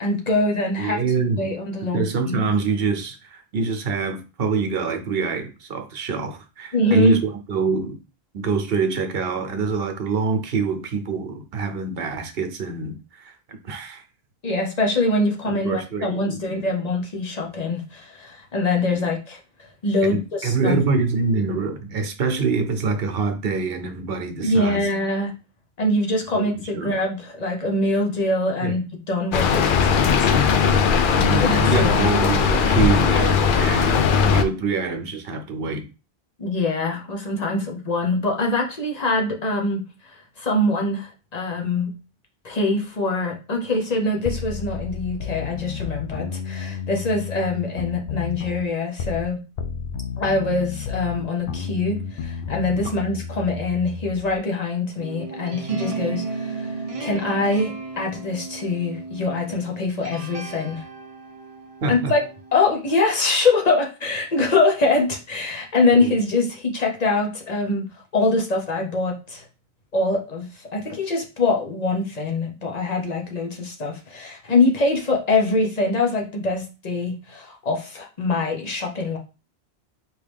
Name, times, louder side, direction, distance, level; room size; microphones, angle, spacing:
voice 1, 0.0-1.0 1.3-2.5 6.7-7.2 14.4-19.4 19.8-20.8 24.4-25.3 25.8-30.4 30.6-32.1 36.4-39.8 40.4-41.9 42.4-49.4 50.2-60.8 61.9-62.2 62.5-67.9 68.1-69.4 69.9-79.2, left 2 dB, 40° left, 1.0 m, -23 dB
voice 2, 0.8-1.5 1.9-8.0 8.3-14.0 15.5-16.6 18.9-19.1 20.0-24.9 26.3-27.0 28.6-28.7 31.1-35.9 61.8-62.1 65.9-66.1, right 4 dB, 70° right, 1.0 m, -25 dB
Rain, 29.3-34.4, left 6 dB, 60° left, 0.7 m, -18 dB
sound 1, 44.3-49.3 49.6-54.4, left 7 dB, 90° left, 0.8 m, -32 dB
sound 2, 55.0-63.0, right 4 dB, 40° right, 0.7 m, -34 dB
4.5 x 3.2 x 3.4 m
omnidirectional pair, 1.0 m